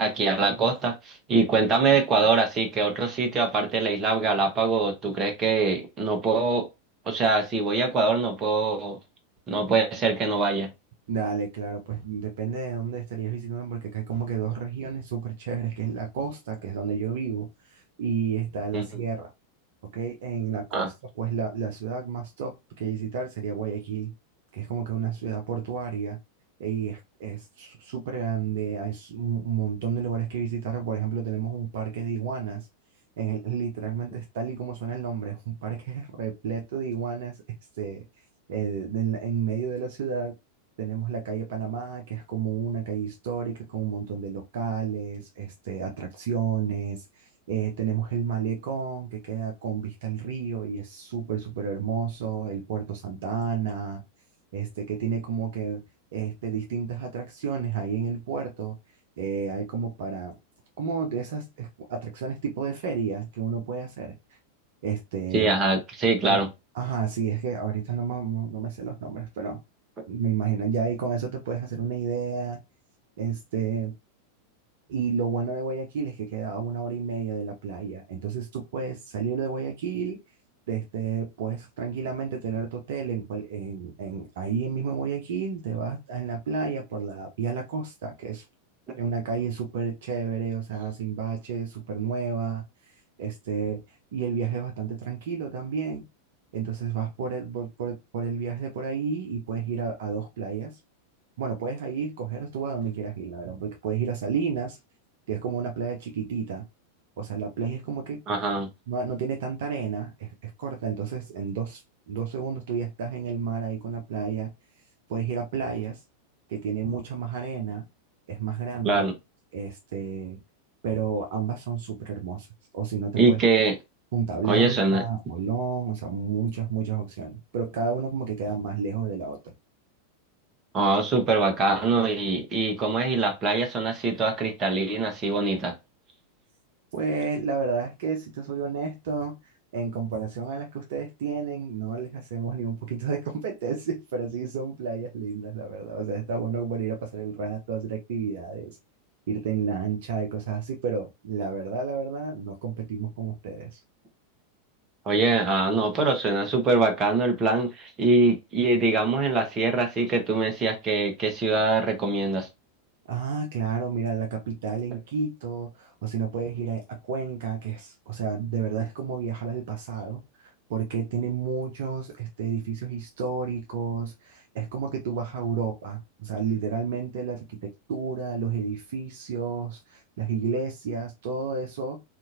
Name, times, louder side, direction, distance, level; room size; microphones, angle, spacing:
voice 1, 0.0-6.7 7.1-9.0 9.5-10.7 18.7-19.0 20.7-20.9 65.3-66.5 108.3-108.7 118.8-119.1 123.2-123.7 124.4-125.0 130.7-135.7 155.1-162.5, right 3 dB, 25° right, 0.9 m, -23 dB
voice 2, 11.1-19.3 19.9-24.1 24.5-26.2 26.6-32.7 33.2-37.3 37.8-38.0 38.5-40.3 40.8-54.0 54.5-55.8 56.1-58.8 59.2-60.4 60.8-64.2 64.8-65.5 66.3-66.5 66.7-69.6 70.1-72.6 73.2-73.9 74.9-80.2 80.7-88.4 89.0-92.6 93.2-93.8 94.1-96.1 96.5-100.8 101.4-104.8 105.3-106.6 107.2-108.2 108.9-111.8 112.1-114.5 115.1-116.0 116.5-117.9 118.3-119.1 119.5-120.4 120.8-122.5 122.7-123.4 124.1-129.5 136.9-139.4 139.7-148.8 149.3-153.8 163.1-170.2 170.7-177.6 177.9-182.0, right 6 dB, 55° right, 0.6 m, -31 dB
2.8 x 2.5 x 2.6 m
figure-of-eight pair, 90°, 0 cm